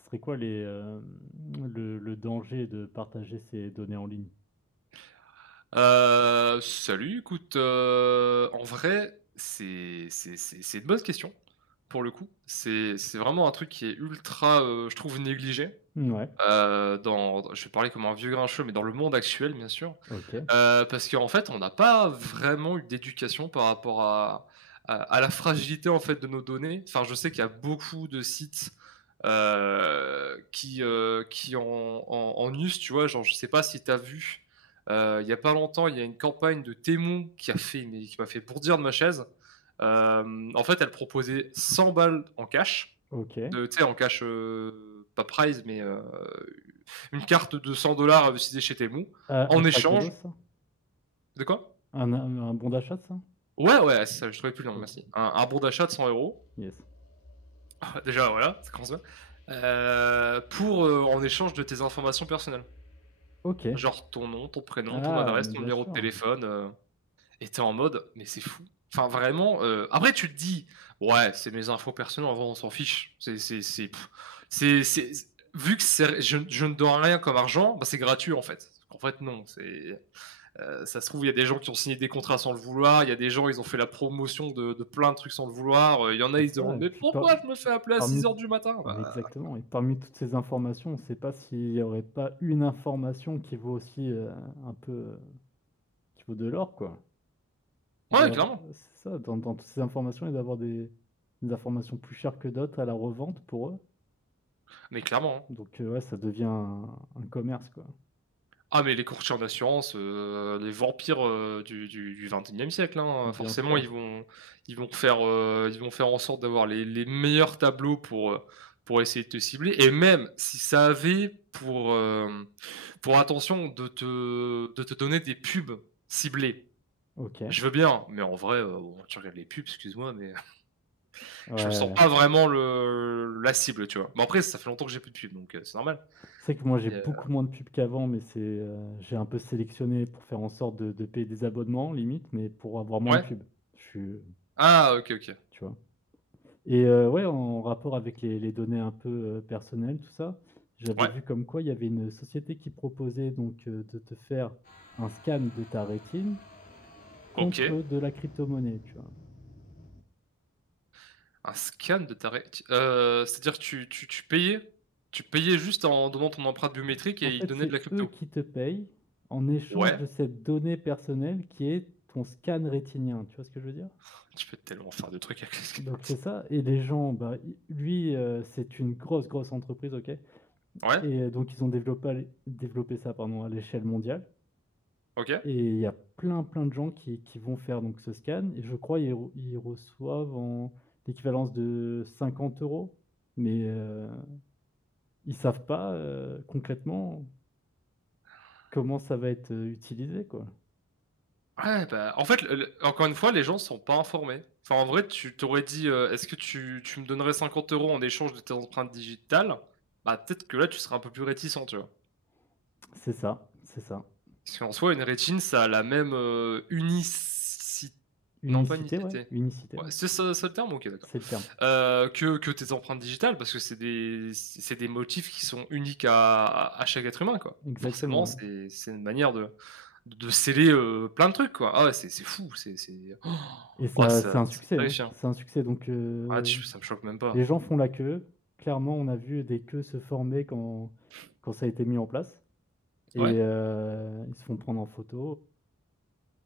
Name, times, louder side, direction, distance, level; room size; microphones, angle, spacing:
voice 1, 0.1-4.3 16.0-16.3 20.1-20.5 43.1-43.6 49.3-50.3 51.9-53.2 54.7-54.8 56.6-56.7 63.4-63.8 64.9-66.1 86.6-86.8 87.1-87.3 88.0-88.2 88.9-95.4 96.3-97.0 98.1-98.5 99.0-100.9 101.4-103.8 105.8-107.9 113.3-113.8 127.2-127.6 131.5-132.0 136.4-143.4 143.8-144.2 145.6-145.8 146.7-150.3 150.8-153.8 154.3-154.5 155.0-156.4 157.3-159.0 167.2-167.3 167.6-168.9 169.3-171.8 172.1-173.9 175.8-180.2 181.0-184.2 185.4-190.7 191.2-192.9 193.4-194.4 195.2-197.3 198.7-200.5 212.9-213.4 213.7-214.0 218.4-219.9 221.1-221.5 227.6-228.3 233.8-234.9 235.2-236.6 237.3-238.2 238.6-240.9 241.4-242.3 243.1-245.3, left 1 dB, 10° left, 0.5 m, -31 dB
voice 2, 5.7-9.1 9.4-11.3 11.9-15.7 16.4-24.4 24.6-28.9 29.2-34.4 34.9-39.2 39.8-42.8 43.5-45.0 45.3-46.5 46.9-49.1 49.5-50.1 51.4-51.6 53.6-56.3 57.8-62.6 63.7-66.7 67.5-68.6 68.9-75.2 75.5-78.6 79.0-89.3 98.1-98.6 104.7-105.4 108.7-125.8 126.1-126.5 127.5-130.4 131.1-136.0 136.9-137.1 143.1-143.2 144.6-145.3 151.0-151.1 157.4-157.7 161.0-161.1 161.4-164.6 165.1-168.1 169.7-170.0 174.1-176.1 180.8-181.0 185.2-185.4 201.6-209.6 210.1-210.2 210.5-211.9 214.5-217.9 218.5-219.2 219.8-221.0 221.2-227.5 227.8-234.4 234.8-235.1 236.3-237.4 241.1-241.3 243.2-243.3, right 6 dB, 60° right, 0.5 m, -27 dB
sound 1, 56.3-64.5, left 1 dB, 85° left, 2.1 m, -54 dB
sound 2, 154.6-160.0, left 1 dB, 35° left, 2.3 m, -52 dB
19.5 x 9.2 x 3.1 m
head